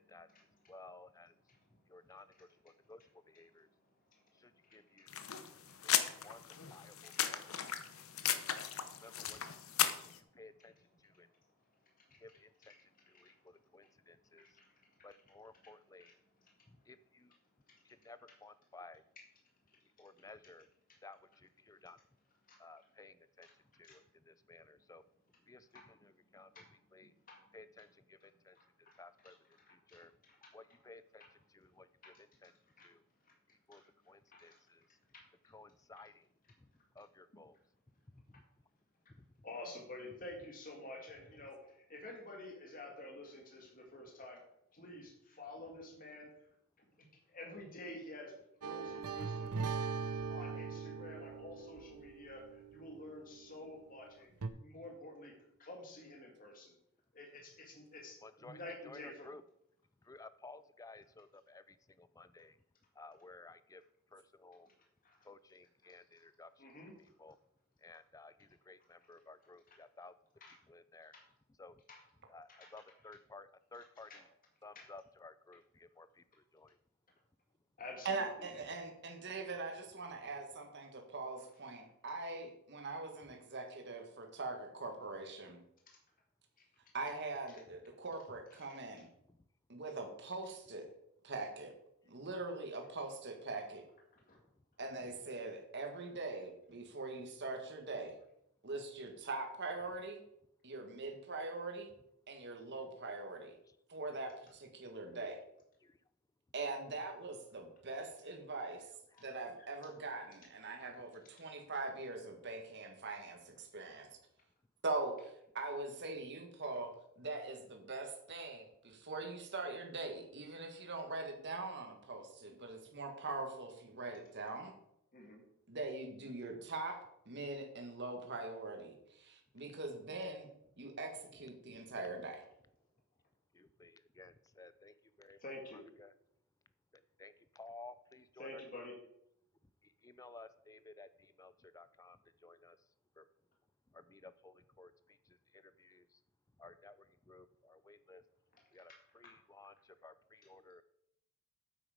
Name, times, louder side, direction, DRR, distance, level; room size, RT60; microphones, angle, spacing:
voice 1, 0.0-0.9 1.5-1.6 1.9-16.5 16.8-16.9 19.7-19.8 22.5-22.6 23.8-24.0 25.7-25.9 26.5-26.7 27.0-27.4 27.8-27.9 28.6-30.4 31.2-31.3 32.0-32.1 32.8-32.9 33.2-33.3 33.7-33.8 34.3-34.5 35.1-35.2 39.4-44.4 44.7-46.3 46.8-48.3 48.6-49.7 50.3-55.3 55.6-56.7 57.1-59.3 65.0-65.3 65.8-66.2 66.6-66.9 69.7-69.8 70.4-70.6 71.1-71.2 71.9-72.0 72.5-73.2 73.7-74.2 74.8-74.9 77.8-78.5 81.4-81.5 85.9-86.0 88.9-89.0 94.1-94.4 109.6-109.7 125.1-125.4 135.4-135.8 138.4-139.0 148.9-149.0 149.2-149.3, left 2 dB, 40° left, 1 dB, 2.0 m, -52 dB
voice 2, 0.7-1.3 1.9-2.3 2.9-3.0 3.3-3.7 4.4-5.2 5.8-6.4 6.7-7.7 9.0-9.4 10.4-10.7 11.2-11.3 12.2-12.7 13.2-13.3 13.7-14.4 15.0-16.1 16.9-17.3 18.0-19.0 20.0-20.7 21.0-22.0 22.6-23.5 23.8-25.0 25.5-25.7 26.3-26.5 26.9-27.1 27.5-28.2 28.5-28.6 29.0-29.4 29.9-30.1 30.5-31.2 31.8-31.9 32.4-32.5 32.8-33.0 33.7-33.8 34.1-34.8 35.5-36.2 37.0-37.6 58.2-58.6 58.9-59.0 59.2-59.4 60.1-62.5 63.0-63.8 64.1-64.7 65.3-66.5 67.2-67.3 67.8-70.1 70.7-71.1 71.6-71.7 72.3-74.1 74.6-76.1 76.5-76.7 133.6-135.4 136.0-136.1 137.2-138.5 140.0-141.1 141.4-142.2 142.4-142.8 143.2-143.3 143.9-144.9 145.8-146.0 146.6-147.0 147.3-148.2 148.7-148.9 149.2-149.7 150.0-150.8, left 3 dB, 15° left, 14 dB, 0.4 m, -56 dB
sound 1, 5.1-10.2, left 10 dB, 65° left, 0.8 m, -36 dB
sound 2, 48.6-53.5 54.4-54.5, right 5 dB, 90° right, 0.8 m, -41 dB
voice 3, 78.1-85.6 86.9-89.1 89.7-90.9 91.2-91.7 92.1-93.8 94.8-98.1 98.6-100.2 100.6-101.9 102.3-103.5 103.9-105.4 106.5-108.9 109.2-114.2 114.8-124.7 125.7-130.5 130.8-132.4, right 3 dB, 50° right, 4 dB, 1.7 m, -42 dB
9.1 x 7.8 x 5.0 m, 0.77 s
head